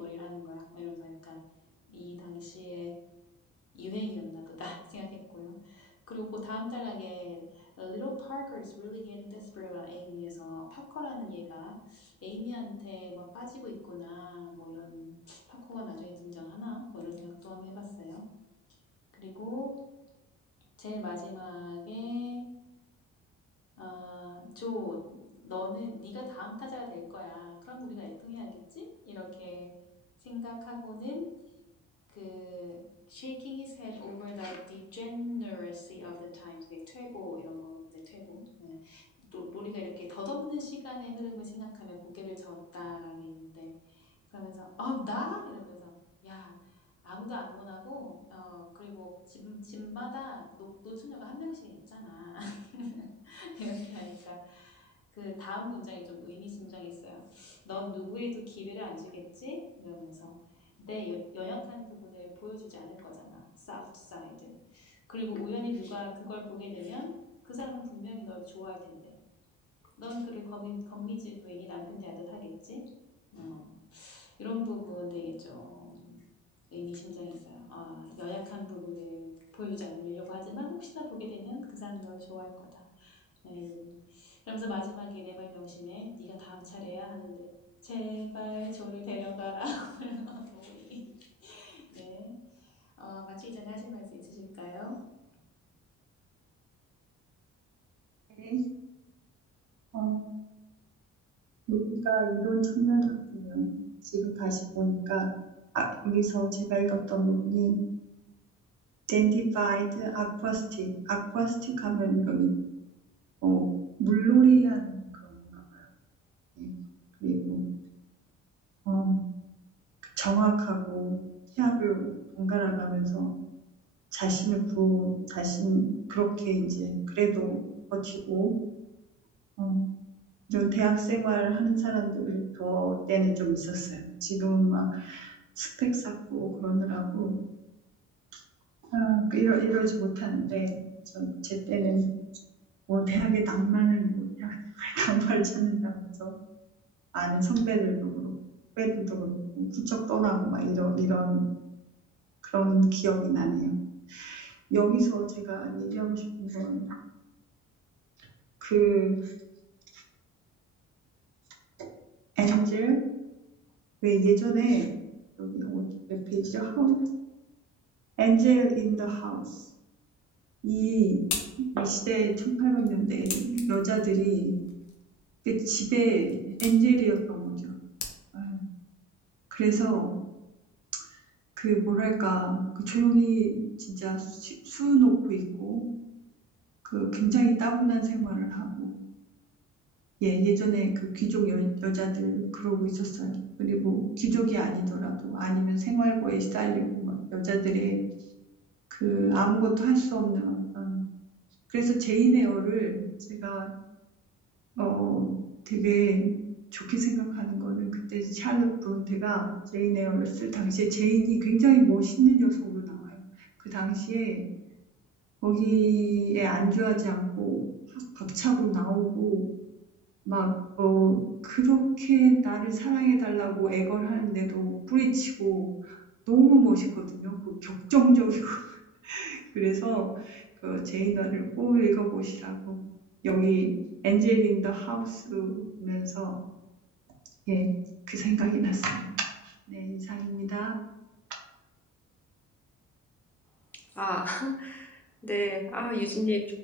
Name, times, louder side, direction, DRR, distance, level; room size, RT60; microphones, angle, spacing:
voice 1, 0.0-1.4 1.9-2.9 3.7-18.2 19.1-19.7 20.8-22.4 23.8-29.7 30.2-31.3 32.1-32.8 33.1-45.9 46.2-46.5 47.0-60.3 60.6-67.1 67.4-69.1 70.0-72.8 73.3-76.2 76.7-87.5 87.8-95.0, left 2 dB, 50° left, -1 dB, 1.0 m, -41 dB
voice 2, 99.9-100.2 101.7-103.7 104.1-105.3 105.7-107.8 109.1-112.5 113.4-113.7 114.0-115.5 116.6-116.7 117.2-117.6 118.9-119.2 120.2-121.2 121.6-123.3 124.1-127.6 128.0-128.5 129.6-129.9 130.5-137.4 138.3-138.4 138.9-140.9 141.1-142.1 142.9-146.3 147.1-148.3 148.8-151.5 152.5-153.7 154.1-156.9 158.6-159.2 161.8-161.9 162.4-163.0 164.0-165.0 165.4-165.8 166.1-167.0 168.2-169.6 170.6-171.2 171.6-174.6 175.5-177.8 178.3-178.6 179.5-180.2 180.9-181.0 181.6-185.9 186.9-189.0 190.2-198.0 199.0-201.0 201.7-203.7 204.8-205.4 205.7-206.3 206.7-213.2 213.6-214.4 215.4-217.7 217.9-219.5 220.3-220.5 220.8-226.0 226.3-228.8 229.0-232.8 233.2-233.7 234.0-236.4 237.5-237.7 238.1-239.1 239.7-240.7, right 4 dB, 80° right, 1 dB, 0.7 m, -26 dB
sound 1, 170.6-178.6, left 5 dB, 70° left, 0.6 m, -42 dB
voice 3, 244.0-246.5, left 1 dB, 5° left, 1 dB, 0.6 m, -31 dB
2.6 x 2.1 x 3.3 m, 0.98 s
cardioid pair, 90°, 30 cm